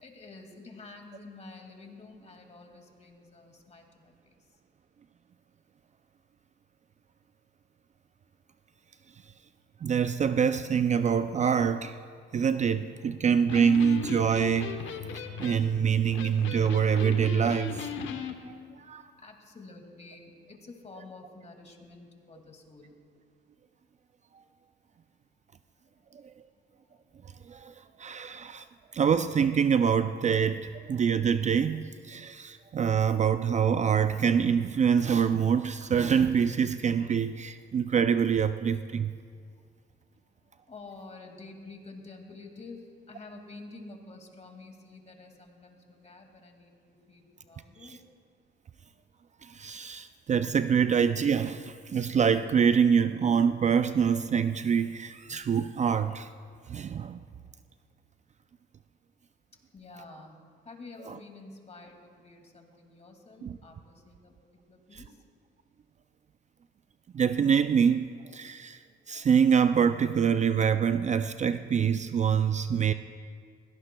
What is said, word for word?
It is. It hangs in my living room and it always brings a smile to my face. That's the best thing about art, isn't it? It can bring joy and meaning into our everyday life. Absolutely. It's a form of nourishment for the soul. I was thinking about that the other day, uh, about how art can influence our mood. Certain pieces can be incredibly uplifting. Or deeply contemplative. I have a painting of a stormy sea that I sometimes look at when I need to feel grounded. That's a great idea. It's like creating your own personal sanctuary through art. Yeah. Have you ever been inspired to create something yourself after seeing a particular piece? Definitely, seeing a particularly vibrant abstract piece once made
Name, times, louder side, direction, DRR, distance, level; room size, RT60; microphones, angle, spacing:
voice 1, 0.0-4.4 19.2-23.0 40.7-48.0 59.7-64.3 64.7-65.2, left 3 dB, 35° left, 3 dB, 2.1 m, -49 dB
voice 2, 9.8-12.0 12.3-14.8 15.1-17.9 18.5-18.6 18.9-19.0 27.5-28.7 28.9-39.1 47.8-48.0 49.4-56.3 56.7-57.2 60.1-60.2 61.1-61.2 63.4-63.6 64.9-65.0 67.1-68.8 69.1-72.9, right 7 dB, 35° right, 11 dB, 0.4 m, -25 dB
Electric guitar, 13.3-18.4, left 7 dB, 80° left, 1.0 m, -37 dB
20.5 x 17.0 x 2.2 m, 2.1 s
cardioid pair, 90°, 20 cm